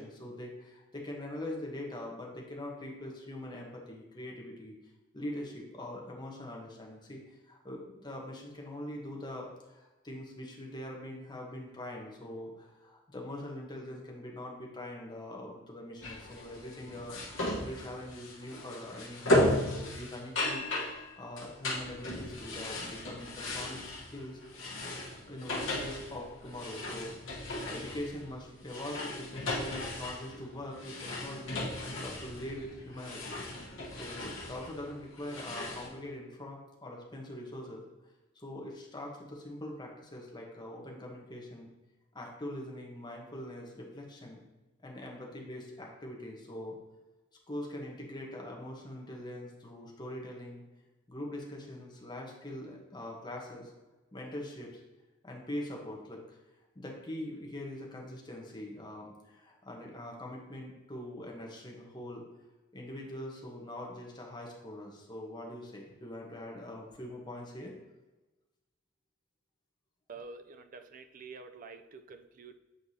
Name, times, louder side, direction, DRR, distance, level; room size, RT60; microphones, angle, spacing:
voice 1, 0.0-4.8 5.1-20.6 21.2-23.8 24.1-24.8 25.3-27.2 27.7-31.6 32.0-33.4 33.9-37.8 38.3-41.7 42.1-44.4 44.8-46.8 47.5-50.6 51.1-53.7 54.1-54.8 55.2-56.4 56.7-62.2 62.7-67.7, left 1 dB, 20° left, -1 dB, 1.0 m, -43 dB
sound 1, 16.0-35.9, left 1 dB, 65° left, 1.2 m, -36 dB
voice 2, 70.1-72.6, right 4 dB, 40° right, 9 dB, 0.4 m, -48 dB
7.9 x 4.5 x 2.7 m, 1.1 s
head